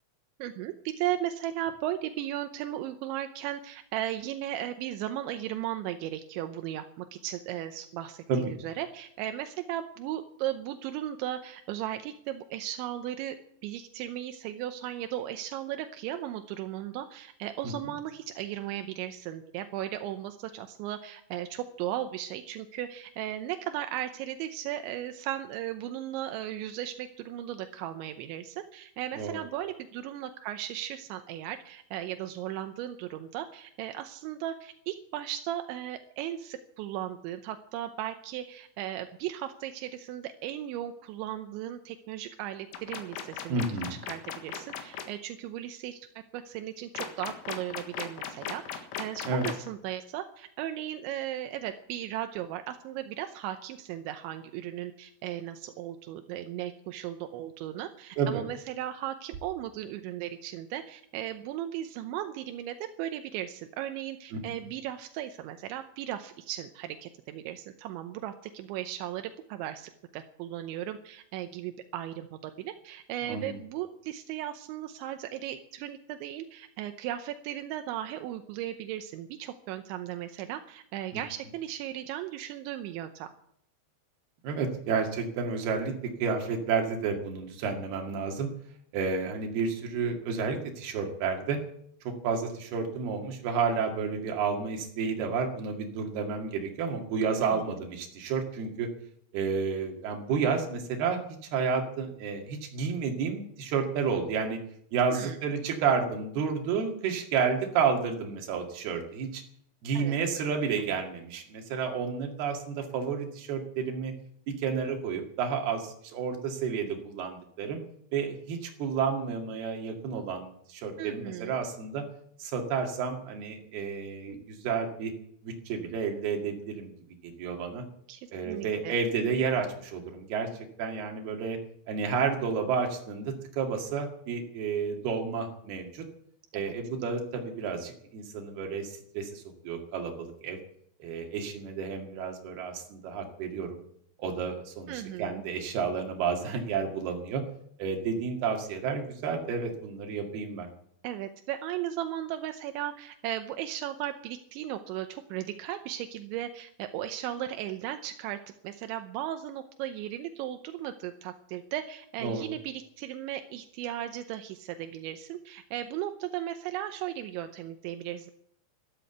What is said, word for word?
Hı hı. Bir de mesela böyle bir yöntemi uygularken, eee, yine, eee, bir zaman ayırman da gerekiyor bunu yapmak için, eee, s bahsettiğin Tabii. üzere. Eee, mesela bu da bu durumda özellikle bu eşyaları biriktirmeyi seviyorsan ya da o eşyalara kıyamama durumunda, eee, o Hı hı. zamanı hiç ayırmayabilirsin bile. Böyle olması da ç aslında, eee, çok doğal bir şey. Çünkü, eee, ne kadar erteledikçe, eee, sen, eee, bununla, eee, yüzleşmek durumunda da kalmayabilirsin. Eee, mesela Doğru. böyle bir durumla karşılaşırsan eğer, eee, ya da zorlandığın durumda, eee, aslında ilk başta, eee, en sık kullandığın hatta belki, eee, bir hafta içerisinde en yoğun kullandığın teknolojik aletlerin Hı listesini ç hı. çıkartabilirsin. Eee, çünkü bu listeyi çıkartmak senin için çok daha kolay olabilir mesela. Eee, Evet. sonrasındaysa örneğin, eee, evet, bir radyo var. Aslında biraz hâkimsin de hangi ürünün, eee, nasıl olduğu ve ne koşulda olduğuna. Ama Tabii. mesela hâkim olmadığın ürünler için de, eee, bunu bir zaman dilimine de bölebilirsin. Örneğin, Hı hı. eee, bir raftaysa mesela bir raf için hareket edebilirsin. Tamam, bu raftaki bu eşyaları bu kadar sıklıkla kullanıyorum, eee, gibi bir ayrım olabilir. Eee, ve Anladım. bu listeyi aslında sadece elektronikte değil, eee, kıyafetlerinde dahi uygulayabilirsin. Birçok yöntemde mesela, eee, Hı hı. gerçekten işe yarayacağını düşündüğüm bir yöntem. Evet, gerçekten özellikle kıyafetlerde de bunu düzenlemem lazım. Eee, hani, bir sürü özellikle tişörtlerde çok fazla tişörtüm olmuş ve hâlâ böyle bir alma isteği de var. Buna bir dur demem gerekiyor ama bu yaz Evet. almadım hiç tişört. Çünkü, eee, ben bu yaz mesela hiç hayatı eee, hiç giymediğim tişörtler oldu. Yani Hımm. yazlıkları çıkardım, durdu, kış geldi, kaldırdım mesela o tişörtü. Hiç Evet. giymeye sıra bile gelmemiş. Mesela onları da aslında favori tişörtlerimi bir kenara koyup daha az, işte, orta seviyede kullandıklarım ve hiç kullanmamaya yakın olan Hı tişörtlerimi hı. mesela aslında satarsam, hani, eee, güzel bir bütçe bile elde edebilirim gibi geliyor bana, eee, ve Kesinlikle. evde de yer açmış olurum. Gerçekten, yani, böyle, hani, her dolabı açtığında tıka basa bir, eee, dolma mevcut. Eee, e, Evet. bu da tabii birazcık insanı böyle strese sokuyor kalabalık ev. Eee, eşime de hem biraz böyle aslında hak veriyorum. O da Hı sonuçta hı. kendi eşyalarına bazen yer bulamıyor. Eee, dediğin tavsiyeler güzeldi. Evet, bunları yapayım ben. Evet ve aynı zamanda mesela, eee, bu eşyalar biriktiği noktada çok radikal bir şekilde, eee, o eşyaları elden çıkartıp mesela bazı noktada yerini doldurmadığı takdirde, eee, yine Doğru. biriktirme ihtiyacı da hissedebilirsin. Eee, bu noktada mesela şöyle bir yöntem izleyebilirsin.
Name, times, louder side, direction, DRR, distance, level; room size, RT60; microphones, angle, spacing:
voice 1, 0.4-13.4 13.6-43.6 43.9-46.1 46.3-83.3 97.4-97.6 105.1-105.4 109.9-110.2 121.0-121.6 128.1-128.9 136.5-136.6 144.9-145.4 151.0-158.4 158.6-168.3, right 12 dB, 85° right, 7 dB, 3.2 m, -36 dB
sound 1, 42.7-45.0 46.9-49.7, left 9 dB, 90° left, 4.0 m, -36 dB
voice 2, 43.5-44.0 49.3-49.5 58.2-58.4 64.3-64.4 73.3-73.6 84.4-85.9 86.2-88.5 88.9-91.6 92.1-98.9 99.3-101.2 101.5-104.6 104.9-109.4 109.8-114.1 114.6-117.8 118.1-122.0 122.4-125.1 125.4-126.9 127.2-127.8 128.3-131.6 131.9-136.0 136.5-140.6 141.0-143.8 144.2-147.4 147.8-150.7 162.2-162.4, right 5 dB, 65° right, 2 dB, 3.9 m, -31 dB
13.0 x 13.0 x 8.0 m, 0.68 s
omnidirectional pair, 5.2 m